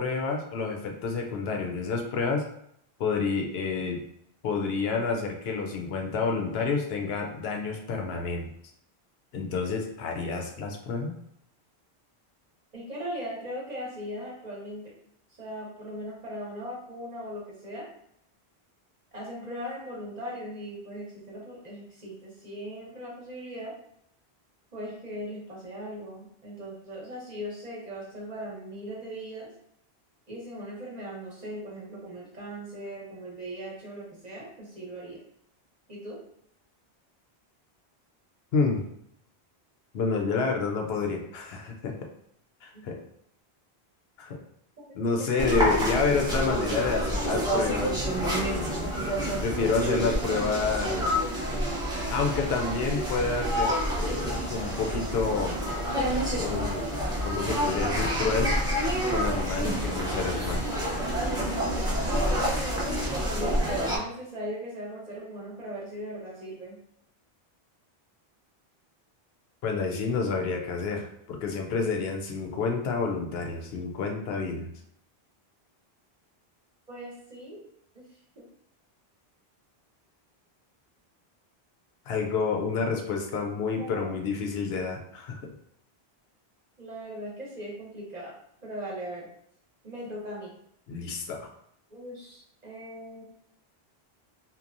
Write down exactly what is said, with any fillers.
pruebas o los efectos secundarios de esas pruebas podrí- eh, podrían hacer que los cincuenta voluntarios tengan daños permanentes. Entonces, ¿harías las pruebas? Es que en realidad creo que así es actualmente. O sea, por lo menos para una vacuna o lo que sea, hacen pruebas en voluntarios y pues existe, la, po- existe siempre la posibilidad pues que les pase algo. Entonces, o sea, si yo sé que va a salvar a miles de vidas y si es una enfermedad, no sé, por ejemplo, como el cáncer, como el V I H o lo que sea, pues sí lo haría. ¿Y tú? Hmm. Bueno, yo la verdad no podría. No sé, debería haber otra manera de hacer las pruebas. Prefiero hacer las pruebas, aunque también pueda ser un poquito, ¿cómo se podría decir? Cruel con animales que son seres humanos. No es necesario que sea con seres humanos para ver si de verdad sirve. Bueno, ahí sí no sabría qué hacer, porque siempre serían cincuenta voluntarios, cincuenta vidas. Pues sí, Algo, una respuesta muy, pero muy difícil de dar. la verdad es que sí es complicado. Pero dale, a ver, me toca a mí. Listo. Ush, eh,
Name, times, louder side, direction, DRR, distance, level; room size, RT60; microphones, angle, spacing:
voice 1, 0.0-2.5 3.0-4.0 4.4-8.5 9.3-11.2 38.5-38.8 39.9-41.9 42.6-42.9 44.2-44.4 45.0-48.9 49.4-51.1 52.1-55.5 56.3-56.9 57.2-58.5 59.1-60.6 69.6-74.7 82.1-85.5 90.9-91.5, left 4 dB, 75° left, 2 dB, 0.8 m, -29 dB
voice 2, 12.7-14.9 15.4-17.9 19.1-23.7 24.7-29.5 30.3-35.2 35.9-36.2 42.7-42.8 45.2-45.4 62.1-66.8 76.9-78.0 83.8-84.1 86.8-88.3 88.6-89.3 89.8-90.5 91.9-93.2, equal, 45° right, -5 dB, 0.9 m, -39 dB
sound 1, 45.4-64.0, equal, 5° right, 0.5 m, -28 dB
2.9 x 2.1 x 2.5 m, 0.71 s
omnidirectional pair, 1.0 m